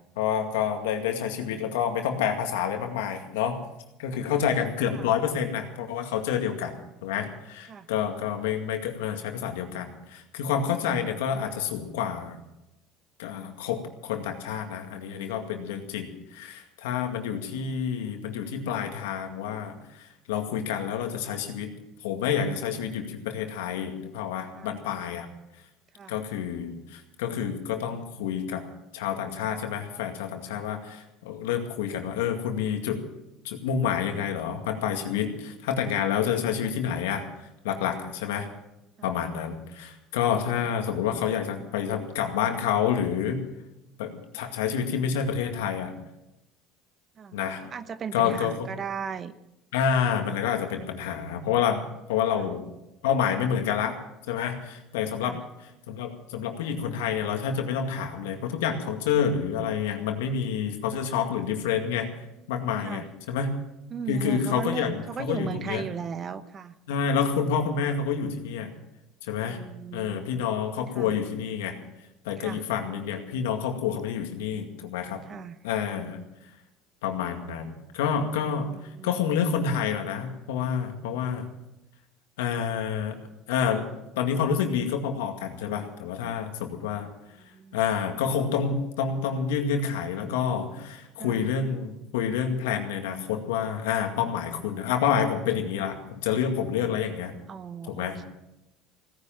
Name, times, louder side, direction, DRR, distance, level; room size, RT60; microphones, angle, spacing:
voice 1, 0.2-3.6 4.0-6.7 7.0-12.4 13.2-21.7 22.0-25.3 26.1-28.6 28.9-33.0 33.4-37.2 37.6-38.5 39.0-43.4 44.0-45.9 47.3-47.6 48.1-48.7 49.7-51.8 52.1-52.7 53.0-54.0 54.3-55.4 55.9-62.1 62.5-63.5 64.1-65.8 66.9-68.7 69.2-69.6 69.9-71.8 72.2-75.2 75.6-76.2 77.0-81.5 82.4-83.2 83.5-83.9 84.2-87.1 87.7-97.3 97.9-98.2, left 7 dB, 90° left, 5 dB, 2.1 m, -28 dB
voice 2, 16.9-17.5 24.6-24.8 25.0-25.2 25.9-26.2 39.0-39.1 47.2-49.3 52.3-52.5 55.2-55.4 62.8-63.0 63.9-66.7 69.4-70.5 70.9-71.1 72.4-72.6 75.3-75.6 76.0-76.1 78.6-79.3 87.4-87.8 91.2-91.5 97.5-98.3, right 6 dB, 40° right, 13 dB, 1.0 m, -37 dB
17.0 x 10.5 x 7.5 m, 0.91 s
supercardioid pair, 95°, 0 cm